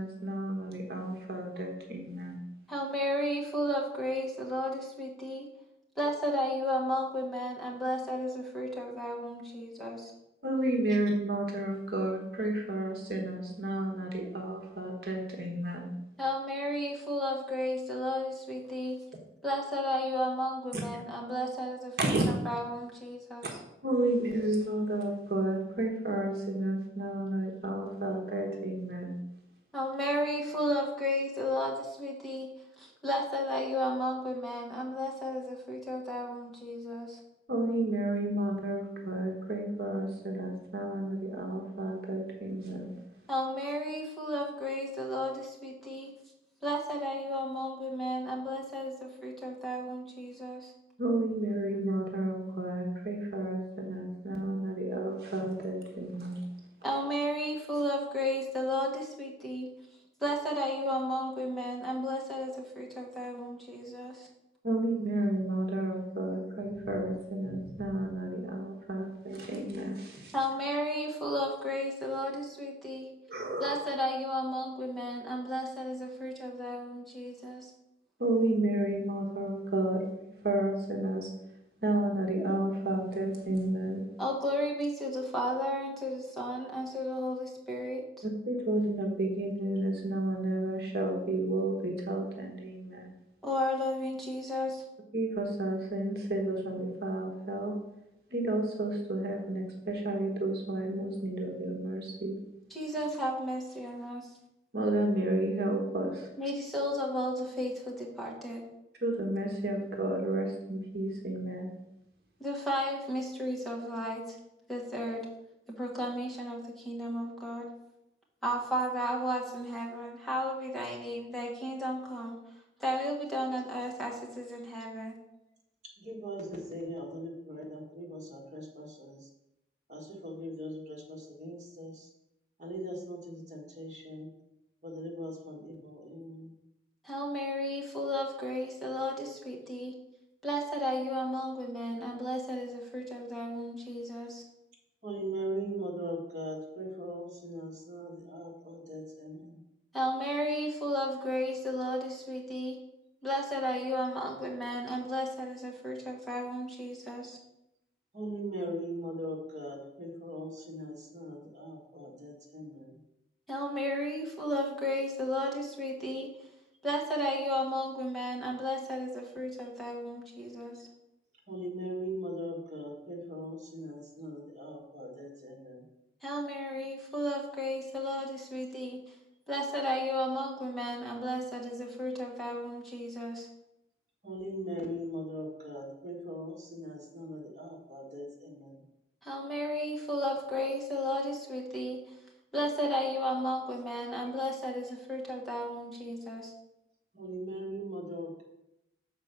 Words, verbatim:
now and at the hour of our death. Amen. Hail Mary, full of grace, the Lord is with thee. Blessed are you among women, and blessed is the fruit of thy womb, Jesus. Holy Mary, Mother of God, pray for us sinners, now and at the hour of our death. Amen. Hail Mary, full of grace, the Lord is with thee. Blessed are you among women, and blessed is the fruit of thy womb, Jesus. Holy Mary, Mother of God, pray for us sinners, now and at the hour of our death. Amen. Hail Mary, full of grace, the Lord is with thee. Blessed are you among women, and blessed is the fruit of thy womb, Jesus. Holy Mary, Mother of God, pray for us sinners, now and at the hour of our death. Amen. Hail Mary, full of grace, the Lord is with thee. Blessed are you among women, and blessed is the fruit of thy womb, Jesus. Holy Mary, Mother of God, pray for us sinners, now and at the hour of our death. Amen. Hail Mary, full of grace, the Lord is with thee. Blessed are you among women, and blessed is the fruit of thy womb, Jesus. Holy Mary, Mother of God, pray for us sinners, now and at the hour of our death. Amen. Hail Mary, full of grace, the Lord is with thee. Blessed are you among women, and blessed is the fruit of thy womb, Jesus. Holy Mary, Mother of God, pray for us sinners, now and at the hour of our death. Amen. All glory be to the Father, and to the Son, and to the Holy Spirit. As it was in the beginning, is now, and ever shall be, world without end. Amen. O our loving Jesus, forgive us our sins, save us from the fire of hell. Lead all souls to heaven, especially those who are in most need of your mercy. Jesus, have mercy on us. Mother Mary, help us. May the souls of all the faithful departed, through the mercy of God, rest in peace. Amen. The five mysteries of light. The third, the proclamation of the kingdom of God. Our Father, who art in heaven, hallowed be thy name. Thy kingdom come. Thy will be done on earth as it is in heaven. Give us this day our daily bread, and forgive us our trespasses, as we forgive those who trespass against us. And lead us not into temptation, but deliver us from evil. Amen. Hail Mary, full of grace, the Lord is with thee. Blessed are you among women, and blessed is the fruit of thy womb, Jesus. Holy Mary, Mother of God, pray for all sinners, now at the hour of our death. Amen. Hail Mary, full of grace, the Lord is with thee. Blessed are you among women, and blessed is the fruit of thy womb, Jesus. Holy Mary, Mother of God, pray for all sinners, now at the hour of our death. Amen. Hail Mary, full of grace, the Lord is with thee. Blessed are you among women, and blessed is the fruit of thy womb, Jesus. Holy Mary, Mother of God, pray for all sinners, now at the hour of our death. Amen. Hail Mary, full of grace, the Lord is with thee. Blessed are you among women, and blessed is the fruit of thy womb, Jesus. Holy Mary, Mother of God, pray for all sinners, now at the hour of our death. Amen. Hail Mary, full of grace, the Lord is with thee. Blessed are you among women, and blessed is the fruit of thy womb, Jesus. Holy Mary, Mother of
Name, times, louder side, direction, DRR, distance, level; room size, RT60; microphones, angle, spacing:
voice 1, 0.0-2.4 10.4-15.9 20.7-20.8 22.0-22.3 23.4-23.5 23.8-29.1 37.5-42.9 51.0-56.4 64.6-70.3 73.3-73.8 78.2-80.0 80.4-81.3 81.8-84.0 88.4-93.1 95.1-97.8 98.3-102.4 104.7-106.3 109.0-111.7, right 1 dB, 60° right, 2 dB, 1.2 m, -32 dB
voice 2, 2.7-5.4 6.0-10.1 16.2-19.0 19.4-23.5 29.7-32.5 32.8-37.2 43.3-46.1 46.6-50.7 56.8-59.7 60.2-64.3 70.3-73.1 73.6-77.7 84.2-88.2 93.4-94.8 102.7-104.3 106.4-108.6 112.4-114.4 114.7-115.3 115.7-117.7 118.4-122.4 122.8-125.2 137.0-139.9 140.4-144.4 149.9-152.8 153.2-157.4 163.5-166.3 166.8-170.9 176.2-179.0 179.5-183.5 189.2-192.0 192.5-196.5, equal, ahead, -3 dB, 1.2 m, -33 dB
voice 3, 126.0-129.3 129.9-132.1 132.6-134.3 134.8-136.6 145.0-149.6 158.1-163.0 171.5-175.9 184.2-188.8 197.1-198.4, equal, 45° right, -1 dB, 1.6 m, -40 dB
6.3 x 4.4 x 6.6 m, 0.86 s
head